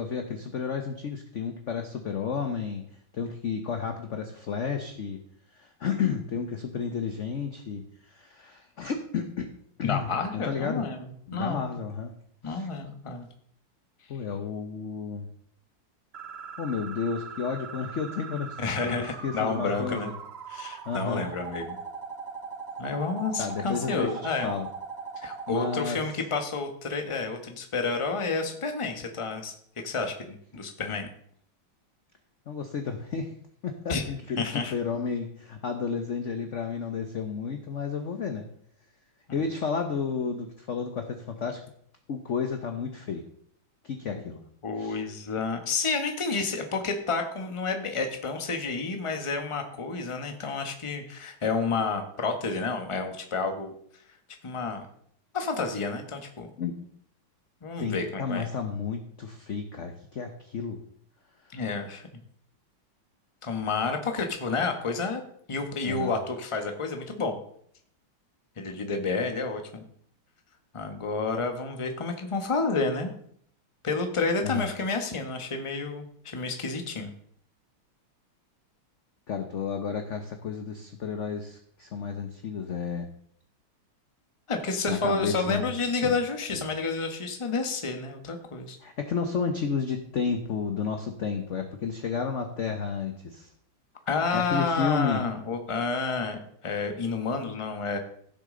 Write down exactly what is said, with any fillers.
ver aqueles super-heróis antigos, que tem um que parece Super-Homem, tem um que corre rápido, parece Flash, tem um que é super inteligente. Da Marvel? Não tá ligado? Não é. Não. Da Marvel, né? Não é, cara. Pô, é o... Oh, meu Deus, que ódio quando que eu tenho quando eu esqueço. Dá um branco, né? Uhum. Não lembro, amigo. Mas vamos tá, ficar ansioso. É. Outro Mas... filme que passou, tre... é, outro de super-herói é Superman. Você tá... O que, que você acha do Superman? Não gostei também. Aquele super-homem adolescente ali pra mim não desceu muito, mas eu vou ver, né? Eu ia te falar do, do que tu falou do Quarteto Fantástico. O Coisa tá muito feio. O que, que é aquilo? Coisa... Sim, eu não entendi. É porque tá com... Não é bem... É tipo, é um C G I, mas é uma coisa, né? Então acho que é uma prótese, né? É, tipo, é algo... Tipo uma... Uma fantasia, né? Então, tipo... Vamos Sim, ver como é que vai. Mas tá muito feio, cara. O que, que é aquilo? É, achei. Tomara, porque, tipo, né? A coisa... E o, e o ator que faz a coisa é muito bom. Ele é de D B L, ele é ótimo. Agora, vamos ver como é que vão fazer, né? Pelo trailer também eu fiquei meio assim, não achei meio, achei meio esquisitinho. Cara, eu tô agora com essa coisa dos super-heróis que são mais antigos, é... É, porque se você fala, eu só lembro de Liga da Justiça, mas Liga da Justiça é D C, né? Outra coisa. É que não são antigos de tempo, do nosso tempo, é porque eles chegaram na Terra antes. Ah, é aquele filme. O, ah, é, Inumanos, não, é...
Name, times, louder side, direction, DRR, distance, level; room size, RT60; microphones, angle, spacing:
voice 1, 0.0-2.9 3.1-5.2 5.6-9.5 9.8-10.8 11.3-12.1 12.4-12.7 14.1-15.3 16.6-20.1 20.9-21.3 23.4-24.7 25.5-26.0 32.5-33.3 33.6-38.5 39.3-41.6 42.1-43.2 43.8-44.4 44.8-45.0 56.6-56.7 57.8-60.8 61.5-61.6 65.9-66.1 74.4-74.7 79.3-83.1 84.9-85.7 86.0-86.1 86.5-86.6 88.8-93.5 94.3-95.2, left 6 dB, 60° left, 5 dB, 0.7 m, -32 dB
voice 2, 9.8-11.1 11.3-11.7 12.4-13.2 18.6-20.1 20.5-21.8 22.8-24.5 25.2-29.5 29.8-31.1 33.9-34.0 34.4-34.7 44.1-44.2 44.6-53.7 54.4-54.9 55.3-56.5 57.6-58.4 61.5-62.0 63.4-65.2 65.5-67.4 68.6-69.8 70.7-73.1 73.8-77.1 84.5-88.8 94.1-98.0, left 4 dB, 20° left, 5 dB, 0.8 m, -30 dB
sound 1, 16.1-25.8, right 5 dB, 50° right, 0.8 m, -40 dB
16.0 x 6.7 x 3.8 m, 0.64 s
omnidirectional pair, 2.4 m